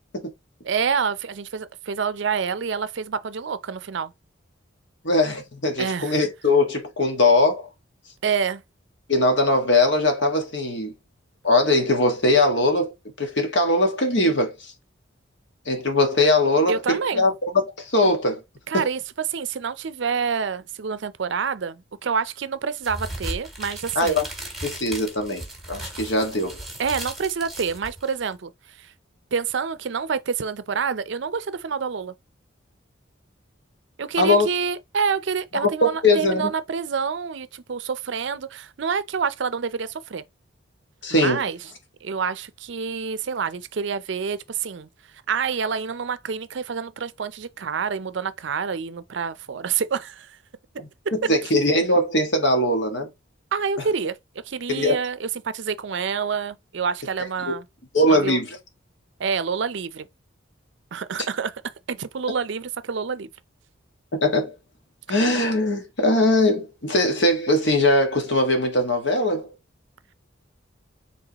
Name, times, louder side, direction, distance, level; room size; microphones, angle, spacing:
voice 1, 0.6-4.1 5.8-6.2 8.2-8.6 16.7-17.2 18.7-19.0 19.3-24.2 26.8-28.9 29.3-32.1 34.0-40.2 41.1-41.6 42.0-44.9 45.3-50.4 53.5-54.2 54.5-57.7 58.1-58.4 59.2-60.1 60.9-61.6 61.9-63.3, right 6 dB, 65° right, 0.5 m, -27 dB
voice 2, 5.0-7.7 9.1-10.9 11.4-12.9 13.2-14.7 15.7-18.4 18.7-18.9 24.0-24.2 24.6-26.6 34.2-34.5 35.6-36.5 41.0-41.4 51.1-53.1 54.7-54.9 57.5-57.6 57.9-58.5 64.1-64.6 65.1-69.5, left 1 dB, 60° left, 1.6 m, -21 dB
sound 1, 22.8-28.3, right 1 dB, ahead, 2.1 m, -36 dB
4.8 x 3.7 x 2.8 m
head